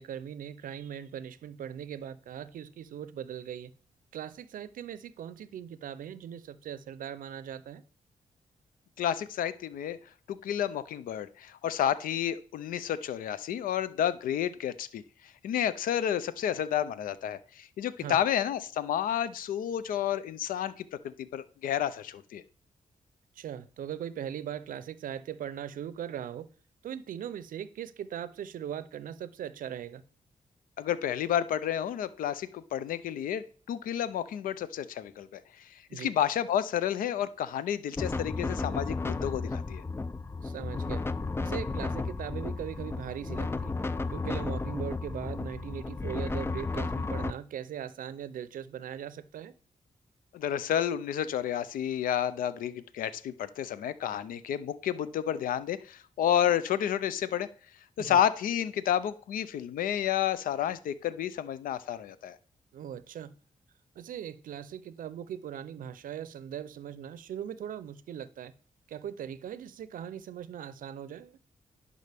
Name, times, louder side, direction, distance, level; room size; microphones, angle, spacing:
voice 1, 0.0-3.7 4.1-7.8 18.0-18.2 23.4-26.5 26.8-30.0 35.9-36.1 40.4-41.0 41.4-43.7 44.1-49.5 58.0-58.2 62.7-63.3 64.0-68.5 68.9-71.4, right 9 dB, 80° right, 0.5 m, -39 dB
voice 2, 9.0-10.0 10.3-15.0 15.4-22.4 30.8-39.8 50.3-57.5 58.0-62.4, left 10 dB, 90° left, 0.4 m, -30 dB
sound 1, 38.0-47.3, left 3 dB, 15° left, 0.3 m, -33 dB
11.0 x 5.1 x 3.4 m
cardioid pair, 75°, 14 cm